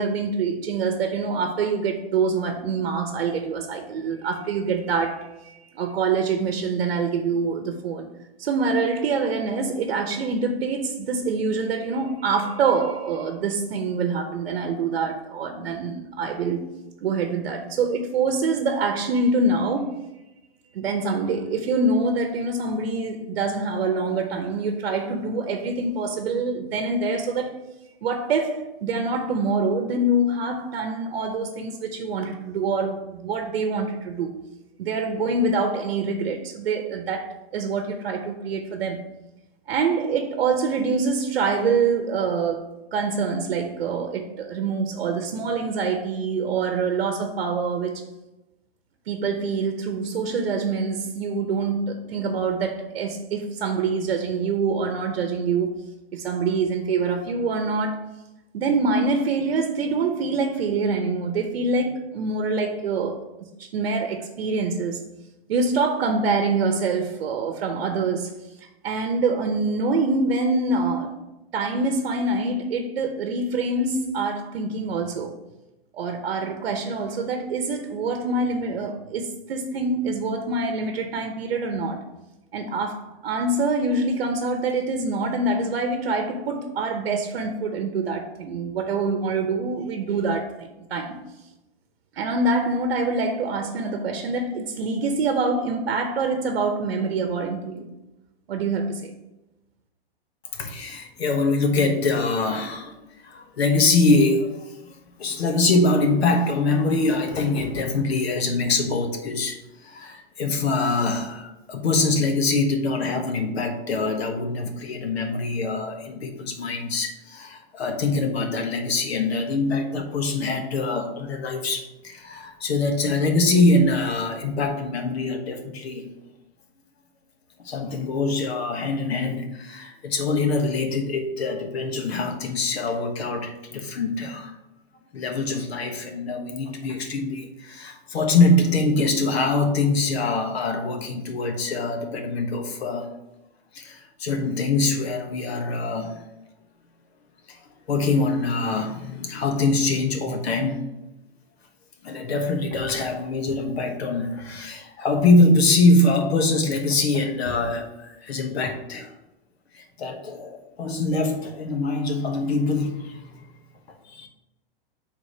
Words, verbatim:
have been teaching us that, you know, after you get those ma- marks, I'll get you a cycle. After you get that uh, college admission, then I'll give you the phone. So morality awareness, it actually interprets this illusion that, you know, after uh, this thing will happen, then I'll do that, or then I will go ahead with that. So it forces the action into now, then someday. If you know that, you know, somebody doesn't have a longer time, you try to do everything possible then and there, so that what if they are not tomorrow, then you have done all those things which you wanted to do, or what they wanted to do. They are going without any regrets, so they, that is what you try to create for them. And it also reduces tribal uh, concerns, like uh, it removes all the small anxiety or loss of power which people feel through social judgments. You don't think about that, as if somebody is judging you or not judging you, if somebody is in favor of you or not. Then minor failures, they don't feel like failure anymore, they feel like more like uh, mere experiences. You stop comparing yourself uh, from others. And uh, knowing when uh, time is finite, it uh, reframes our thinking also, or our question also, that is it worth my limit, uh, is this thing is worth my limited time period or not. And our answer usually comes out that it is not, and that is why we try to put our best front foot into that thing. Whatever we want to do, we do that thing time. And on that note, I would like to ask you another question, that it's legacy about impact, or it's about memory, according to you? What do you have to say? Yeah, when we look at uh, legacy, is legacy about impact or memory? I think it definitely is a mix of both, because if uh, a person's legacy did not have an impact, uh, that would never create a memory uh, in people's minds, uh, thinking about that legacy and uh, the impact that person had uh, on their lives. So that uh, legacy and uh, impact and memory are definitely something goes uh, hand in hand. It's all interrelated. It uh, depends on how things uh, work out at different uh, levels of life, and uh, we need to be extremely fortunate to think as to how things uh, are working towards uh, the betterment of uh, certain things, where we are uh, working on uh, how things change over time. And it definitely does have a major impact on how people perceive uh, a person's legacy and uh, his impact that uh, person left in the minds of other people.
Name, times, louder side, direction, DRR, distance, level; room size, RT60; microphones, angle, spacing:
voice 1, 0.0-8.1 8.4-16.6 17.0-20.0 20.7-27.6 28.0-34.3 34.8-39.0 39.7-48.0 49.1-55.7 56.1-58.1 58.5-63.2 63.6-65.0 65.5-68.3 68.8-71.2 71.5-75.3 75.9-82.0 82.5-91.2 92.1-97.8 98.5-99.1, right 3 dB, 65° right, 5 dB, 0.8 m, -25 dB
voice 2, 100.6-102.9 103.2-104.6 105.2-109.6 109.8-126.1 127.6-134.5 135.1-143.1 143.7-146.2 147.9-150.8 152.0-159.1 160.0-163.2 164.1-164.3, left 2 dB, 85° left, 5 dB, 1.3 m, -23 dB
4.9 x 3.7 x 5.5 m, 0.95 s
hypercardioid pair, 170°, 31 cm